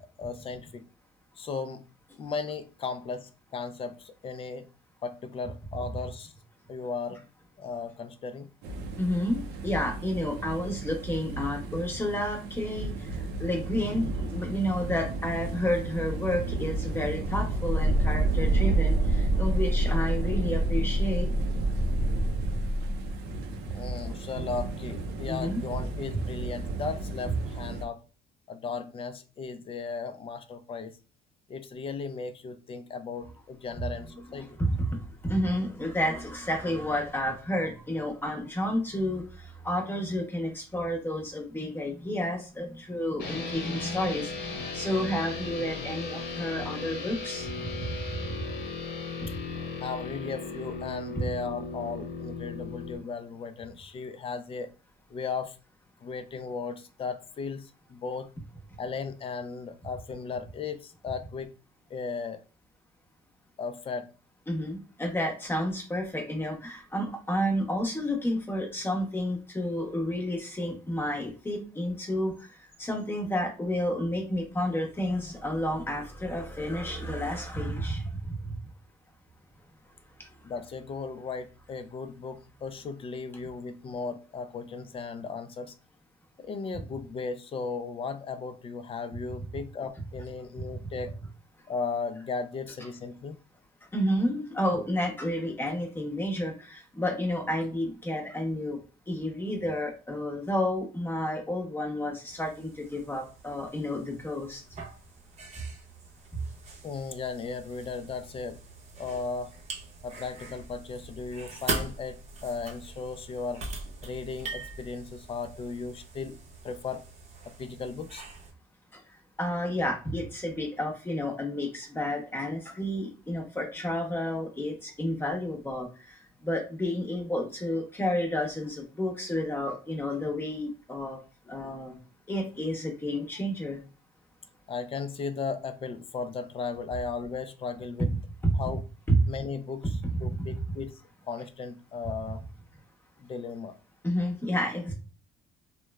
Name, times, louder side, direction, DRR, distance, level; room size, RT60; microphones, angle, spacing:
voice 1, 0.2-0.8 1.4-1.8 2.2-4.6 5.0-6.3 6.7-7.2 7.6-8.5 23.7-28.0 28.5-31.0 31.5-34.6 49.8-54.7 55.1-55.6 56.0-58.3 58.8-61.5 61.9-62.4 63.6-64.1 80.4-85.7 86.4-91.1 91.7-93.4 106.8-108.6 109.0-109.5 110.0-116.4 116.6-117.0 117.5-118.2 131.5-131.6 134.7-138.1 138.5-138.8 139.3-141.0 141.3-142.4 143.2-143.7, left 5 dB, 35° left, 9 dB, 0.4 m, -36 dB
sound 1, 8.6-27.8, right 2 dB, 80° right, 0.5 m, -30 dB
voice 2, 9.0-21.3 21.8-21.9 25.3-25.6 34.4-35.0 35.2-47.5 47.8-47.9 49.2-49.3 64.5-72.3 72.8-78.5 90.6-90.7 91.0-91.1 93.9-98.8 99.1-104.6 118.9-119.0 119.4-131.2 131.5-132.0 132.3-133.8 138.0-138.1 138.4-138.6 139.1-139.2 140.1-140.5 144.0-144.9, equal, 15° left, 3 dB, 0.8 m, -30 dB
sound 2, 43.2-53.0, left 4 dB, 75° left, 0.8 m, -37 dB
sound 3, 102.3-118.5, right 3 dB, 40° right, 0.7 m, -42 dB
3.0 x 2.1 x 2.2 m, 0.35 s
cardioid pair, 110°, 17 cm